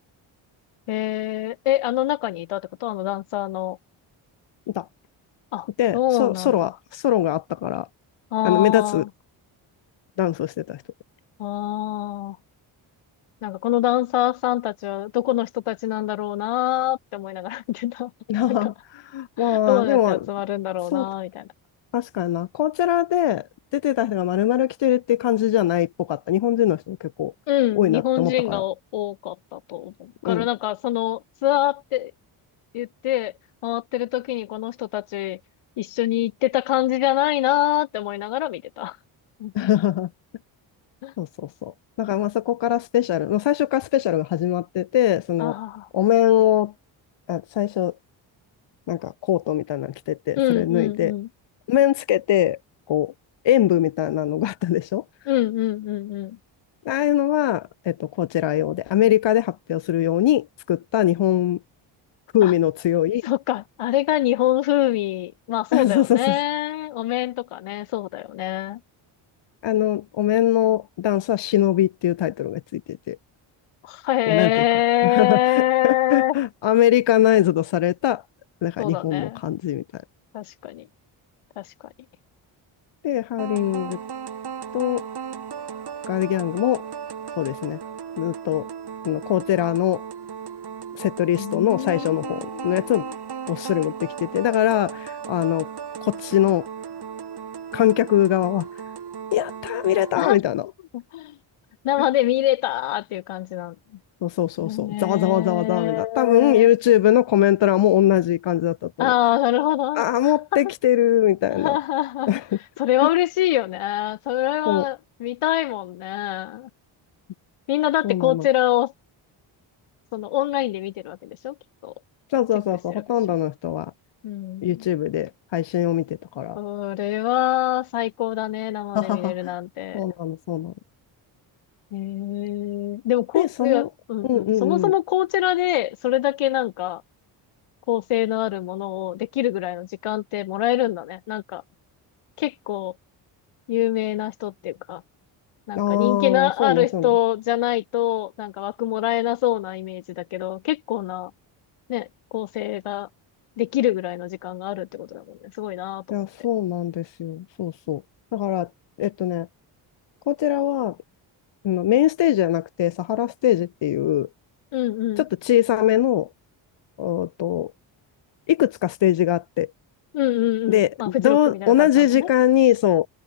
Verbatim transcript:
えー、え、あの中にいたってこと？あのダンサーの。いた。あ、で、そうソ、ソロは、なんだ。ソロがあったから、あの、目立つあダンスをしてた人。あ、ああ。なんかこのダンサーさんたちはどこの人たちなんだろうなーって思いながら見てた。なんか、まあ、どうやってでも、集まるんだろうそう、なーみたいな。確かにな。こちらで出てた人が丸々来てるって感じじゃないっぽかった。日本人の人も結構うん、日多いなって本人が思ったから。多かったと思う。から、うん。なんか、そのツアーって言って回ってる時にこの人たち一緒に行ってた感じじゃないなーって思いながら見てた。そうそうそう。だからまあそこからスペシャル、もう最初からスペシャルが始まってて、そのああ、お面を、あ、最初なんかコートみたいなの着てて、それうんうんう脱いで、ん。お面つけて、こう、演舞みたいなのがあったでしょ？うんうんうんうん。ああいうのは、えっと、こちら用で、アメリカで発表するように作った日本風味あ、の強い、そっか。あれが日本風味。まあそうだよそうそうそう、ね。お面とかね、そうだよね。あの、お面のダンスは忍びっていうタイトルがついてて、こうなんていうか へえ。アメリカナイズドされた、なんかそう日本のだね。感じみたいな。確かに。確かに。で、ハーリングとガールギャングも、そうですね、ずっと、あのコーチェラのセットリうーストの最初の方ん。のやつをごっそり持ってきてて、だから、あの、こっちの観客側は、やったー見れたーみたいな。生で見れたーっていう感じなんそうそうそだうそう、ざわざわざわざわみたいな。多分 ね。YouTube のコメント欄も同じ感じだったと思う。ああ、なるほど。ああ、持ってきてるみたいな。それは嬉しいよね。それそう、は見たいもんね。みんなだってこちそうなの。らを、そのオンラインで見てるわけでしょきっと。そうそチェックしうそうそう、てるわけでしょ？ほとんどの人は うん。YouTube で配信を見てたから。それは最高だね。生で見れるなんて。そうなの、そうなの。へえ。でもで、こ、いや、その、うんうんうん。そもうんうん。そもこちらで、それだけなんか、構成のあるものをできるぐらいの時間ってもらえるんだね。なんか、結構有名な人っていうか、なんか人気ああ、そうね、のあるそうね。人じゃないと、なんか枠もらえなそうなイメージだけど、結構な、ね、構成ができるぐらいの時間があるってことだもんね。すごいなといや、思って。そうなんですよ。そうそう。だから、えっとね、こちらは、あのメインステージじゃなくて、サハラステージっていう、うんうん。ちょっと小さめの、おーと、いくつかステージがあって、うんうんうん。で、まあ、フジロックどう、みたいな同じ感じなのね。時間に、そう、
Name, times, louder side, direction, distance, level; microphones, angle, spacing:
voice 1, 0.9-3.8 5.5-5.7 5.9-6.7 8.3-9.1 11.4-12.4 13.4-18.1 18.5-18.7 19.4-21.4 27.5-32.1 32.7-33.3 33.6-35.4 35.8-39.0 39.4-39.5 41.0-41.1 45.4-45.9 50.4-51.3 55.3-56.4 62.4-62.5 63.2-68.8 73.8-76.4 78.8-79.4 80.3-80.9 81.6-81.7 91.4-93.1 100.2-100.4 100.9-101.3 101.8-103.8 104.6-106.7 109.0-110.7 111.5-112.3 112.8-116.7 117.7-118.9 120.1-121.5 121.8-121.9 122.9-123.0 124.2-124.9 126.5-130.0 131.9-137.0 137.9-141.6 142.4-142.9 143.7-145.0 145.7-151.3 151.9-152.1 152.3-153.1 153.6-156.2 164.7-165.3 170.1-172.3, left 14 dB, 85° left, 2.2 m, -25 dB
voice 2, 5.8-7.9 8.4-9.0 10.2-10.8 18.3-18.7 19.1-20.2 20.9-21.1 21.9-23.5 23.7-27.3 27.8-28.6 30.2-30.5 39.5-40.1 41.2-41.7 42.0-45.6 45.9-46.7 47.3-47.9 48.9-51.1 51.7-52.6 52.9-53.1 53.4-55.0 56.8-61.6 62.3-63.2 65.7-66.4 69.6-73.2 74.3-74.5 75.0-78.2 78.6-80.0 83.0-84.0 84.7-85.0 86.1-86.8 87.4-87.8 88.2-88.7 89.0-90.0 90.9-93.0 93.5-95.7 96.0-96.7 97.7-98.7 99.3-100.7 104.2-109.1 110.0-111.8 112.3-112.4 113.0-113.1 114.7-114.9 118.0-118.5 122.3-123.9 124.6-126.6 128.9-129.5 129.9-130.7 133.3-133.9 134.2-134.9 145.8-147.1 156.1-158.0 158.3-158.7 159.0-159.5 160.3-161.0 161.6-164.3 165.2-166.3 167.0-167.7 168.5-169.7 170.7-173.1, left 12 dB, 60° left, 1.0 m, -21 dB
sound 1, 83.4-100.4, right 7 dB, 50° right, 3.6 m, -36 dB
cardioid pair, 70°, 49 cm